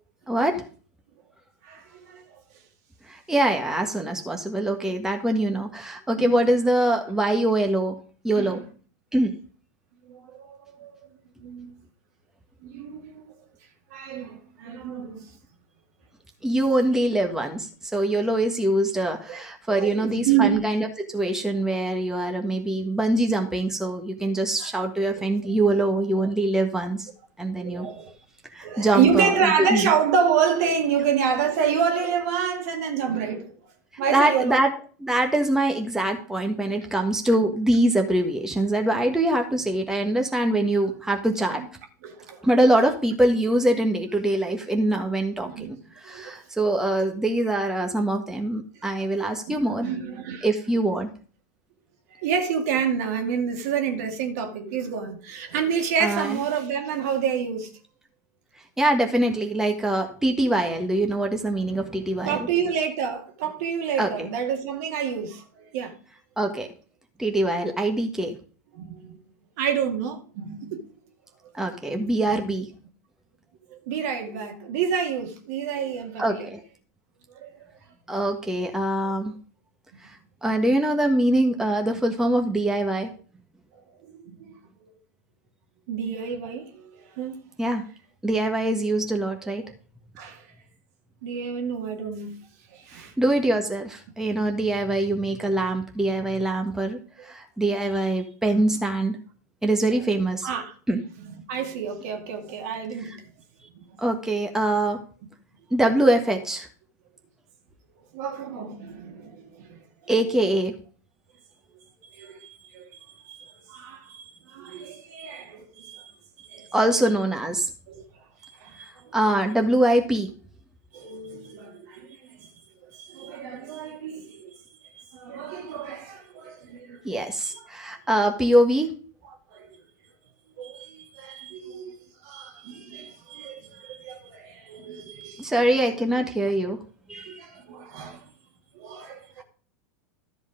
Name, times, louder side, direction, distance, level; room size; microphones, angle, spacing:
voice 1, 0.3-0.6 3.1-8.0 8.2-8.6 9.1-9.3 16.4-27.1 27.4-27.9 28.5-29.9 34.1-34.7 35.0-41.6 42.4-49.9 50.4-51.1 56.0-56.4 58.8-62.5 64.0-64.3 66.4-66.7 67.2-68.4 71.5-72.7 76.2-76.6 78.1-79.3 80.4-83.1 87.6-87.8 88.2-89.6 93.2-99.2 99.6-100.5 100.9-101.0 103.0-103.2 104.0-105.0 105.7-106.7 110.1-110.7 116.7-117.7 119.1-120.3 127.0-128.9 132.8-133.0 135.4-136.8 137.1-137.4, right 1 dB, 5° right, 1.5 m, -23 dB
voice 2, 1.6-2.2 6.2-6.4 8.4-8.6 10.1-10.9 11.4-11.7 12.6-13.3 13.9-15.3 19.3-19.4 19.7-20.6 24.6-24.7 27.6-28.1 28.6-33.5 34.0-34.6 41.6-41.7 42.0-42.4 45.5-45.7 46.1-46.3 49.2-50.5 52.2-57.7 62.2-66.0 68.7-69.2 69.6-70.8 71.9-72.5 73.7-76.5 77.4-77.5 84.2-84.5 85.9-86.8 87.2-87.4 90.2-90.4 91.2-92.4 92.7-93.1 100.4-100.7 101.2-103.2 103.7-103.8 108.1-109.8 112.1-112.9 113.2-116.1 116.4-116.7 117.9-118.0 118.4-119.2 120.9-122.5 122.9-124.5 124.9-127.0 127.4-127.6 129.5-129.7 130.6-131.9 132.2-135.4 137.1-138.2 138.8-139.4, right 7 dB, 60° right, 2.2 m, -28 dB
13.0 x 5.4 x 5.1 m
hypercardioid pair, 95°, 10 cm